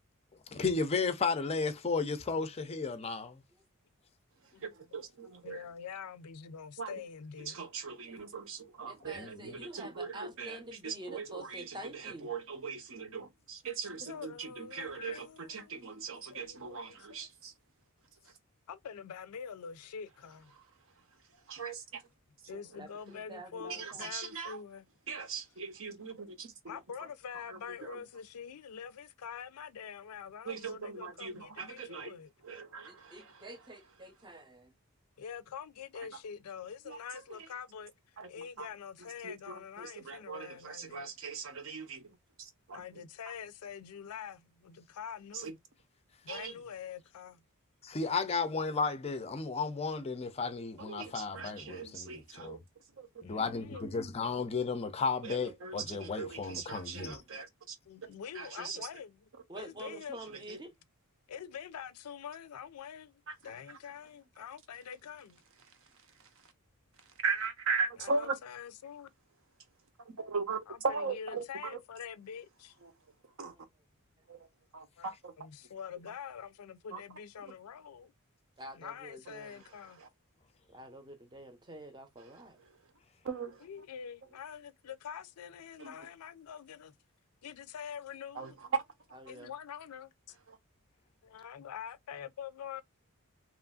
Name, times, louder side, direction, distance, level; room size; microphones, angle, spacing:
voice 1, 0.5-3.3 9.2-9.3 15.0-15.2 47.8-52.6 53.2-57.2, left 4 dB, 30° left, 0.4 m, -34 dB
voice 2, 4.4-5.7 6.8-7.0 7.4-17.5 18.2-18.3 20.5-20.7 21.0-21.1 21.3-22.0 22.5-22.6 23.7-24.6 25.1-26.8 27.5-28.0 30.4-32.2 32.4-33.7 35.9-36.1 36.8-37.5 38.2-38.7 39.0-42.1 42.4-43.3 45.3-45.6 46.3-46.5 50.8-52.6 53.0-53.4 53.7-53.8 55.2-57.8 58.0-58.1 58.3-58.9 59.8-60.0 60.3-60.6 63.3-63.8 65.6-66.5 67.0-68.4 70.0-71.8 72.8-72.9 73.4-73.5 74.3-74.5 74.7-75.3 76.9-77.0 79.4-80.1 82.2-82.9 83.2-83.7 85.8-86.1 88.3-88.7 90.5-90.6, right 4 dB, 60° right, 0.7 m, -40 dB
voice 3, 5.4-7.5 14.1-15.8 16.1-17.3 18.7-20.5 22.5-24.9 26.7-32.3 35.2-37.9 38.3-41.1 42.7-45.5 46.2-47.4 53.2-54.0 57.9-59.2 59.5-60.3 61.3-65.4 68.0-69.1 70.7-70.8 71.1-72.8 75.0-75.1 75.4-78.1 78.7-80.0 83.6-86.9 87.4-88.6 89.3-90.4 91.2-92.8, left 7 dB, 90° left, 0.4 m, -45 dB
voice 4, 8.9-12.3 22.8-24.1 32.8-34.7 46.3-46.6 59.5-60.7 78.6-79.6 80.7-82.6 89.3-89.5, right 1 dB, 20° right, 0.6 m, -48 dB
3.0 x 2.4 x 2.3 m
head